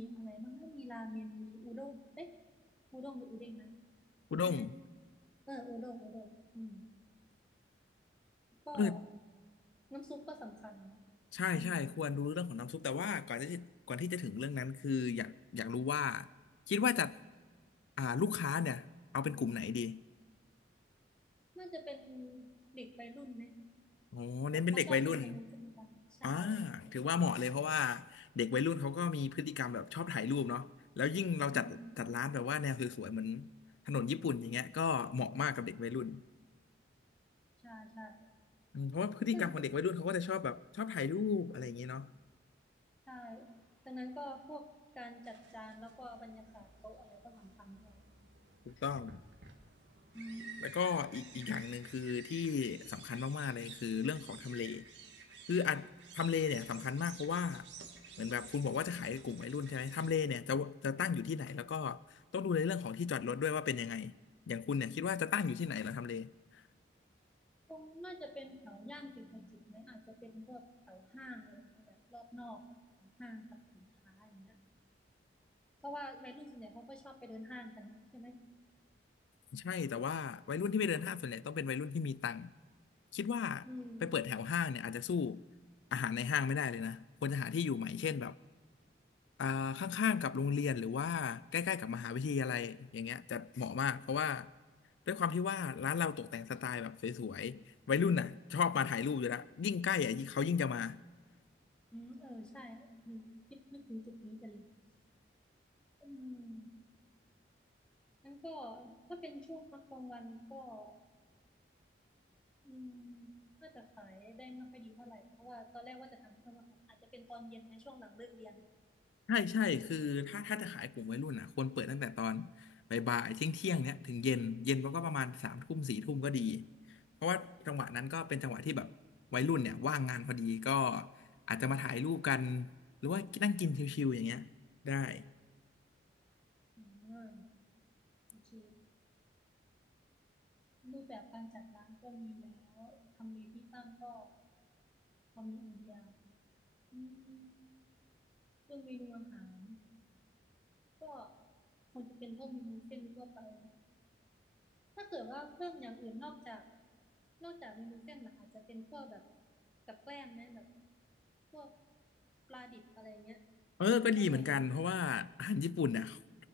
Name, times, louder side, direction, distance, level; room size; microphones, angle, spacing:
voice 1, 0.0-2.3 2.9-3.7 4.4-4.6 5.5-6.8 8.7-9.0 9.9-11.0 21.5-22.5 22.7-23.5 24.7-26.6 31.5-31.9 37.6-38.2 39.3-39.5 43.1-43.5 43.8-44.7 44.9-48.0 50.1-50.5 67.7-72.6 73.0-73.4 73.7-74.6 75.8-78.4 83.6-84.1 101.9-104.6 106.0-106.7 108.2-110.9 112.6-113.3 113.6-118.6 136.8-137.4 138.3-138.7 140.8-144.3 145.4-146.1 146.9-147.5 148.7-149.8 151.0-151.3 151.9-153.7 155.0-156.6 157.4-159.2 159.9-160.6 161.5-161.7 162.5-163.4 164.0-164.4, left 1 dB, 5° left, 1.3 m, -49 dB
voice 2, 4.3-4.7 8.7-9.0 11.3-16.3 16.7-17.2 18.0-18.9 19.1-20.0 24.1-25.4 26.2-30.7 31.0-33.5 33.9-36.2 38.7-42.1 48.7-49.2 50.6-54.9 55.5-55.9 56.2-57.7 58.2-62.0 62.3-64.1 64.5-66.3 79.5-82.5 83.1-83.7 84.0-85.4 85.9-88.4 89.4-94.5 95.1-97.6 97.9-101.0 119.3-122.5 122.9-126.7 127.2-128.9 129.3-131.1 131.5-132.7 133.0-134.5 134.8-135.2 163.8-166.2, left 6 dB, 85° left, 0.4 m, -35 dB
sound 1, 45.2-60.1, right 5 dB, 85° right, 2.0 m, -54 dB
25.0 x 9.4 x 6.0 m
head